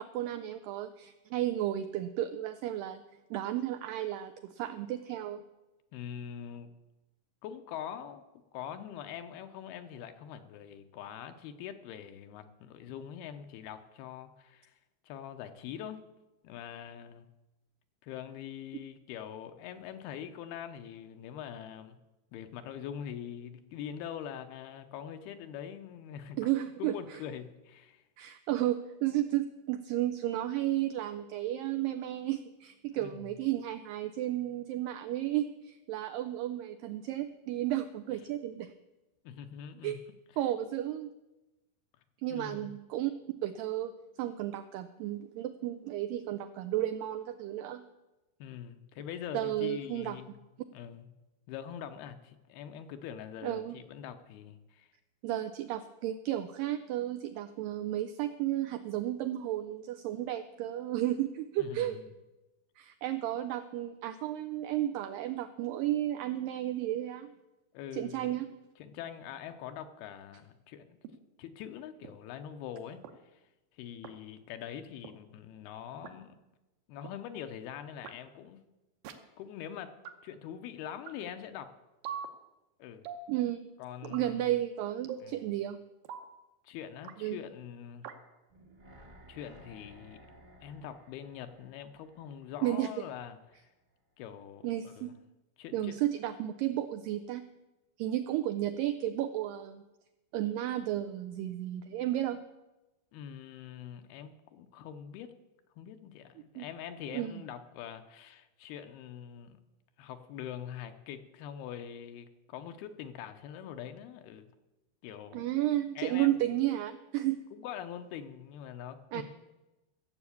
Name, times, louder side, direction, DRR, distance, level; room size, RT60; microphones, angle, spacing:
voice 1, 0.0-3.0 3.3-5.4 26.4-27.2 28.2-38.7 39.8-40.0 40.4-41.1 42.2-43.1 43.4-43.9 44.2-47.8 49.3-50.2 53.4-53.8 55.2-62.0 62.8-67.3 67.9-68.5 83.3-83.7 84.0-85.8 87.2-87.4 92.6-92.9 94.6-95.1 95.7-97.4 98.0-99.8 100.3-102.4 106.6-106.7 107.1-107.3 115.3-117.4 119.1-119.2, right 13 dB, 85° right, 10 dB, 2.0 m, -33 dB
voice 2, 5.9-6.7 7.4-14.7 15.0-16.0 16.4-17.3 18.0-22.0 22.3-26.5 26.8-28.0 32.9-33.3 38.2-38.3 39.2-40.0 42.3-42.7 48.4-50.4 50.7-51.1 51.5-54.9 61.6-61.9 67.7-68.4 68.8-71.0 71.4-73.0 73.3-73.4 73.7-76.4 76.9-78.6 79.4-80.0 80.2-81.7 82.8-83.1 83.8-84.3 85.2-85.5 86.6-88.1 89.3-90.2 90.6-93.7 94.2-95.2 95.6-96.0 103.1-105.3 105.8-109.6 110.0-114.5 115.0-115.4 116.0-116.4 117.5-119.2, left 9 dB, 80° left, 8 dB, 2.7 m, -43 dB
sound 1, 71.0-71.1 72.1-72.2 73.0-73.1 74.0-74.1 75.0-75.1 76.0-76.1 77.0-77.1 78.0-78.1 79.1-79.2 80.1-80.2 81.1-81.2 82.0-82.3 83.1-83.3 84.1-84.3 85.0-85.3 86.1-86.3 87.1-87.2 88.0-88.2, right 8 dB, 70° right, 2.4 m, -41 dB
sound 2, 88.5-93.6 93.9-94.0, equal, 45° right, 0.6 m, -57 dB
14.5 x 7.2 x 8.3 m, 1.0 s
omnidirectional pair, 4.6 m